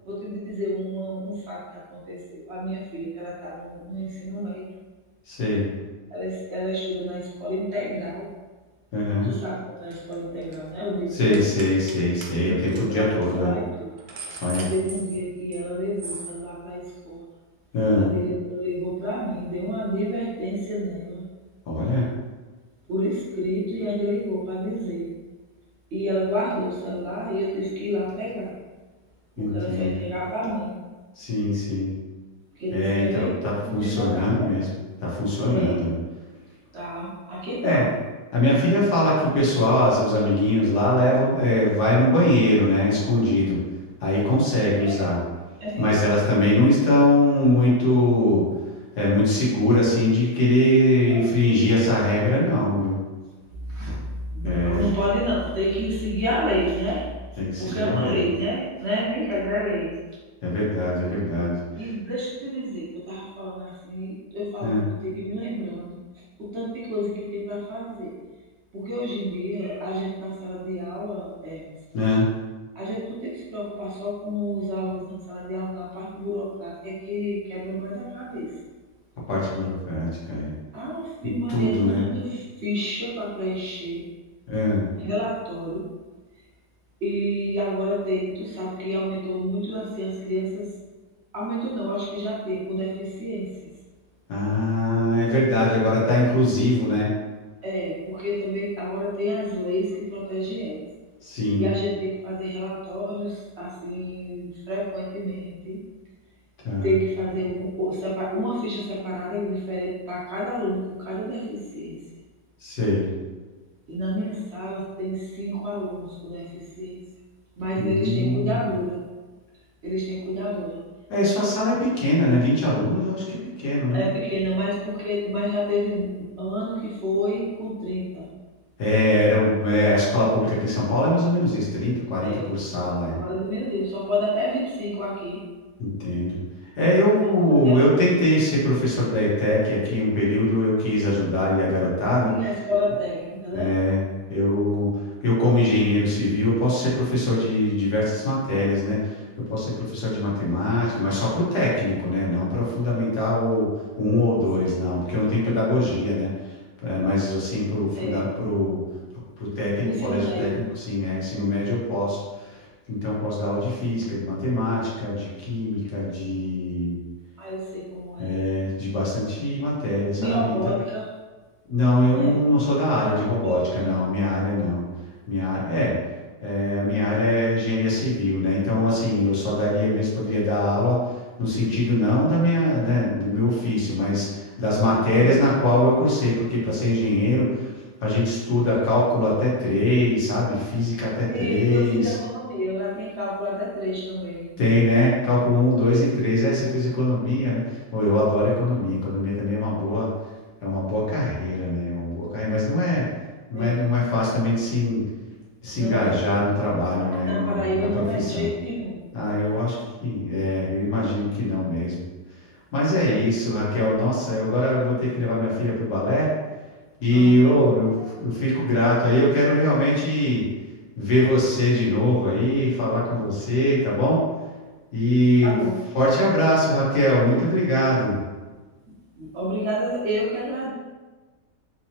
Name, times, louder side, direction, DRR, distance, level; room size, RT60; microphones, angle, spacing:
voice 1, 0.0-4.6 6.1-8.3 9.2-11.5 12.4-13.9 14.5-17.2 18.0-21.2 22.9-25.1 25.9-28.5 29.4-30.7 32.6-33.3 33.6-34.5 35.5-35.7 36.7-37.8 44.8-45.1 45.6-45.9 51.0-51.3 53.5-57.2 57.5-60.0 61.0-61.2 61.8-66.0 66.4-68.1 68.7-71.7 72.7-78.5 80.7-84.0 85.0-85.8 87.0-90.7 91.3-93.5 97.6-100.8 101.5-105.8 106.8-112.0 113.9-117.0 117.6-119.0 119.8-120.8 123.9-128.3 132.2-132.5 133.1-135.4 137.6-137.9 142.2-143.7 154.6-154.7 157.9-158.2 159.8-160.6 167.4-168.4 170.2-171.1 172.0-172.3 173.1-174.0 184.8-185.4 191.3-194.5 195.9-196.1 203.5-203.8 205.7-206.2 206.9-209.0 209.4-209.6 217.1-217.6 225.4-225.8 229.1-230.7, equal, 50° right, -6 dB, 0.9 m, -29 dB
voice 2, 5.3-5.7 8.9-9.3 11.1-13.5 14.4-14.6 17.7-18.1 21.7-22.1 29.4-30.0 31.2-31.9 32.7-34.7 35.0-35.9 37.6-37.9 38.3-43.6 44.0-45.2 45.8-48.4 49.0-53.0 54.4-54.9 57.4-58.2 60.4-61.6 64.6-64.8 71.9-72.3 79.3-80.5 81.2-82.0 84.5-84.8 94.3-97.1 101.2-101.7 106.6-106.9 112.6-113.1 117.8-118.6 121.1-124.1 128.8-133.2 135.8-136.4 136.8-142.3 143.5-144.0 144.3-153.7 154.0-156.6 156.8-158.8 159.4-162.6 162.9-167.0 168.2-170.8 171.7-174.8 175.3-175.9 176.4-192.1 194.6-200.1 200.6-203.0 203.5-205.1 205.6-208.5 209.1-209.7 210.0-212.0 212.7-216.3 217.0-220.4 221.0-224.2 224.9-225.6 225.9-228.2, left 1 dB, 70° left, -6 dB, 1.5 m, -22 dB
sound 1, 9.9-10.1 10.4-10.7 11.3-11.9 12.2-12.3 12.7-12.8 13.2-13.3 13.8-15.7 16.0-16.4, right 3 dB, 85° right, 0.5 m, -38 dB
3.8 x 2.9 x 2.8 m, 1.3 s
omnidirectional pair, 1.8 m